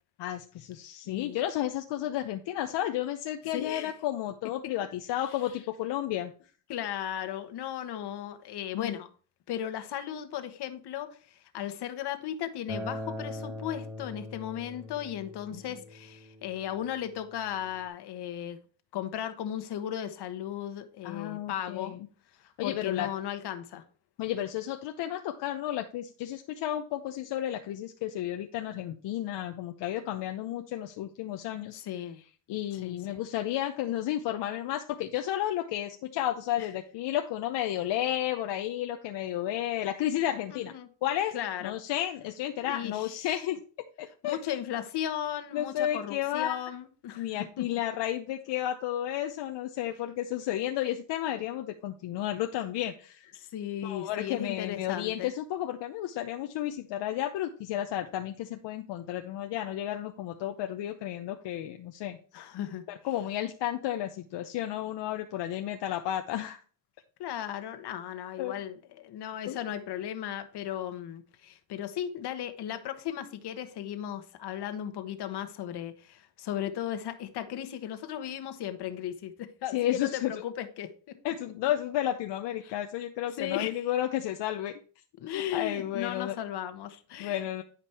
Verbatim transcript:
Ah, es que eso sí, yo no sabía esas cosas de Argentina, ¿sabes? Yo pensé que allá Sí. era como todo privatizado, como tipo Colombia. Claro, no, no. Eh, bueno, pero la salud, por ejemplo, al ser gratuita, tiene bajo presupuesto en este momento y entonces eh, a uno le toca eh, comprar como un seguro de salud eh, Ah, ok. pago Oye, pero porque no, la, no alcanza. oye, pero eso es otro tema a tocar, ¿no? La crisis. Yo sí he escuchado un poco sí sobre la crisis que se vio ahorita en Argentina, como que ha ido cambiando mucho en los últimos años. Sí, sí, Y me sí. gustaría que nos informarme más, porque yo solo lo que he escuchado, tú sabes, desde aquí, lo que uno medio lee por ahí, lo que medio ve, la crisis de Argentina. Ujú, ¿Cuál es? No claro. sé, estoy enterada, Y no sé, mucha inflación, no sé mucha de qué va, corrupción. ni aquí la raíz de qué va todo eso, no sé por qué está sucediendo, y ese tema deberíamos de continuarlo también, Sí, como para sí, que es me, me orientes interesante. un poco, porque a mí me gustaría mucho visitar allá, pero quisiera saber también qué se puede encontrar uno allá, no llegar uno como todo perdido creyendo que, no sé, estar como muy al tanto de la situación, ¿no? Uno abre por allá y meta la pata. Claro, no, no, igual, eh, no, eso no hay problema, pero, mm, pero sí, dale, en la próxima, si quieres, seguimos hablando un poquito más sobre, sobre todo esa, esta crisis que nosotros vivimos siempre en crisis, Sí, así que eso no te es, eso, preocupes que eso- no, eso es de Latinoamérica, eso yo creo que no hay sí, ninguno que se salve. Ay, no nos bueno, salvamos. bueno,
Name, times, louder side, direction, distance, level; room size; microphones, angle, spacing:
voice 1, 0.2-6.3 8.7-9.0 15.5-15.6 21.0-22.0 22.6-23.1 24.2-31.8 32.5-40.7 41.0-41.3 41.6-43.6 44.0-44.4 45.5-46.5 47.2-53.3 53.8-62.2 62.9-66.6 68.4-68.5 69.5-69.6 79.7-80.3 81.2-84.8 85.5-86.4 87.2-87.6, left 12 dB, 85° left, 0.8 m, -32 dB
voice 2, 1.0-1.4 3.5-3.9 6.7-9.1 9.5-18.6 18.9-22.0 22.6-23.8 31.7-32.2 32.8-33.2 36.6-36.7 40.5-40.9 41.3-41.7 42.6-43.3 44.2-47.3 47.6-47.8 53.4-55.3 62.3-62.8 67.2-80.9 82.6-82.7 83.3-83.8 85.2-87.6, left 10 dB, 70° left, 1.3 m, -36 dB
Acoustic guitar, 12.7-17.9, left 1 dB, 5° right, 2.3 m, -41 dB
10.0 x 5.2 x 4.3 m
cardioid pair, 135°, 41 cm